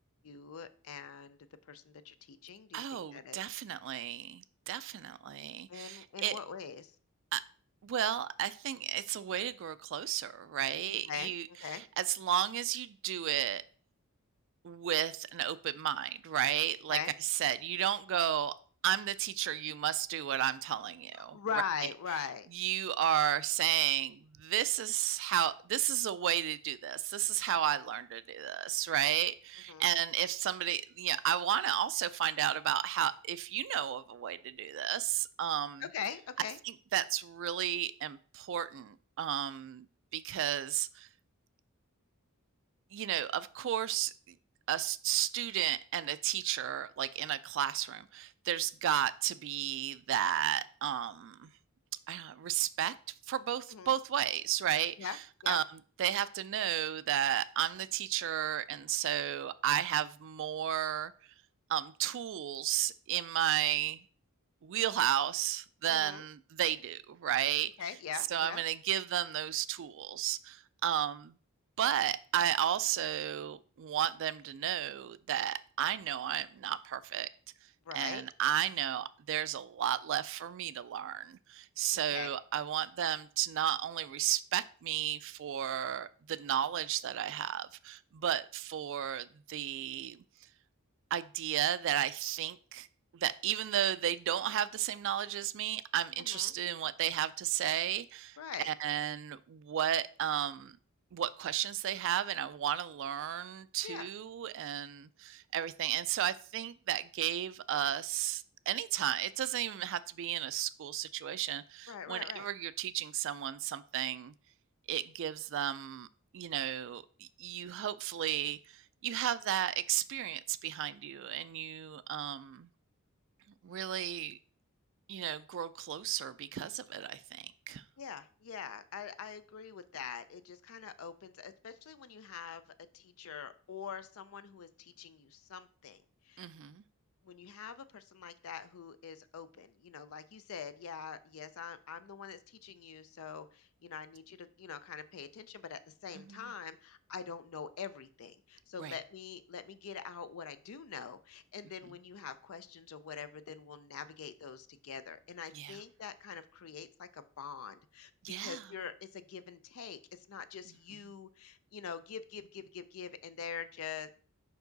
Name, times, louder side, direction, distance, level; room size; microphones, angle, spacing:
voice 1, 0.2-1.4 1.7-3.4 5.7-6.9 10.9-11.3 11.6-11.8 16.9-17.1 21.3-22.5 29.7-29.9 35.8-36.6 53.7-53.9 55.0-55.2 55.4-55.6 65.9-66.2 67.8-68.6 77.9-78.2 81.9-82.3 96.2-96.5 98.4-98.7 103.8-104.1 111.9-112.5 128.0-132.6 132.9-136.5 137.2-158.1 158.4-164.1, left 7 dB, 70° left, 0.5 m, -43 dB
voice 2, 2.7-6.4 7.3-7.4 7.8-11.5 11.7-13.6 14.6-17.0 17.3-18.5 18.8-21.4 22.5-35.8 36.9-39.9 40.1-41.1 42.9-44.3 44.7-51.5 52.1-52.9 53.3-55.2 55.5-55.6 56.0-61.1 61.7-64.0 64.6-67.7 68.3-71.4 71.8-77.3 77.9-90.2 91.1-92.9 93.1-98.4 98.6-100.8 101.1-114.3 114.9-116.1 116.3-122.7 123.6-124.4 125.1-127.8 136.4-136.8 146.1-146.5 148.8-148.9 155.5-155.8 158.2-158.6, right 11 dB, 60° right, 0.3 m, -33 dB
5.4 x 4.7 x 3.9 m
head